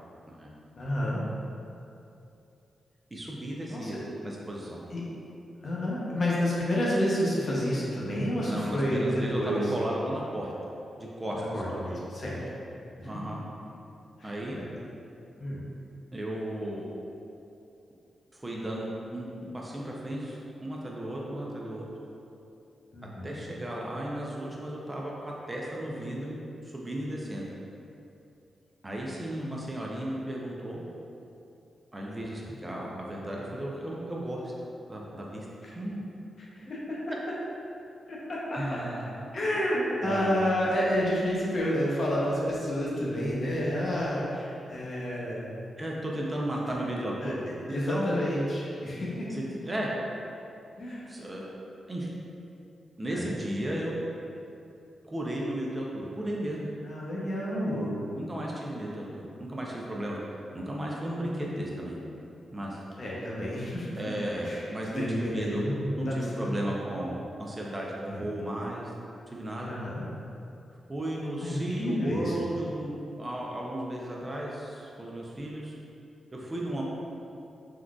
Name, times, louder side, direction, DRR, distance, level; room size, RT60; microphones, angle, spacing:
voice 1, 0.8-1.2 3.7-3.9 4.9-5.0 5.6-9.7 11.3-12.4 13.0-13.1 14.2-14.6 15.4-15.6 22.9-23.3 35.6-35.7 36.7-37.0 38.1-38.6 39.3-45.4 47.2-47.3 47.7-49.3 50.8-51.0 53.1-53.2 56.8-57.9 61.2-61.5 63.0-63.9 64.4-66.6 68.1-68.3 69.6-70.0 71.4-72.3, equal, 50° left, -6 dB, 0.7 m, -30 dB
voice 2, 3.1-4.8 8.4-10.5 11.0-11.4 11.7-12.0 13.0-13.4 14.2-14.6 16.1-16.9 18.3-19.3 19.5-21.9 23.2-26.4 26.6-27.5 28.8-30.8 31.9-34.5 34.9-35.5 35.7-36.0 38.5-39.2 40.0-40.4 45.8-48.1 49.3-49.9 51.1-51.5 51.9-52.2 53.0-54.0 55.0-56.7 58.1-60.2 60.5-62.0 62.5-62.8 64.0-65.6 66.0-68.9 69.3-69.7 70.9-75.8 76.3-76.8, right 1 dB, 20° right, -3 dB, 0.4 m, -34 dB
3.6 x 2.4 x 2.3 m, 2.7 s
cardioid pair, 95°, 0 cm